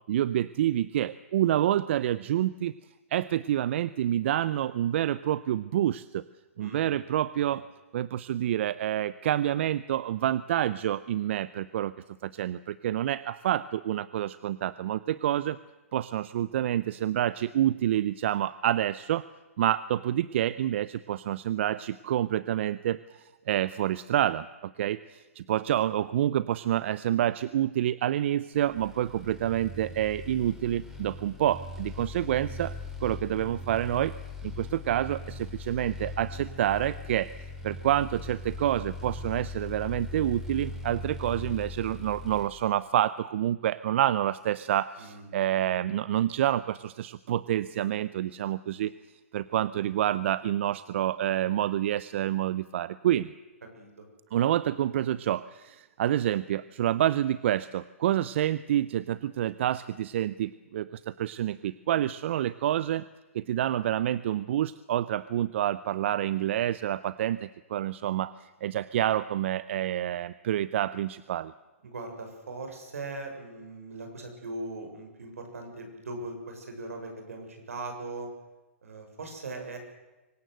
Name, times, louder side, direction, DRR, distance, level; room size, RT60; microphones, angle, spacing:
voice 1, 0.1-2.7 3.1-6.2 6.6-7.6 7.9-11.9 12.2-15.6 15.9-19.2 19.6-23.0 23.5-32.7 33.0-34.1 34.4-37.3 37.6-48.9 49.3-53.3 54.3-63.0 63.3-71.5, right 12 dB, 60° right, 17 dB, 0.7 m, -28 dB
voice 2, 6.6-7.0 7.4-7.6 45.0-45.3 53.7-53.9 71.8-78.3 78.8-79.8, right 2 dB, 85° right, 4 dB, 6.7 m, -40 dB
sound 1, 28.7-42.5, left 2 dB, 5° right, 5.3 m, -40 dB
24.0 x 19.0 x 7.9 m, 1.1 s
hypercardioid pair, 135°, 7 cm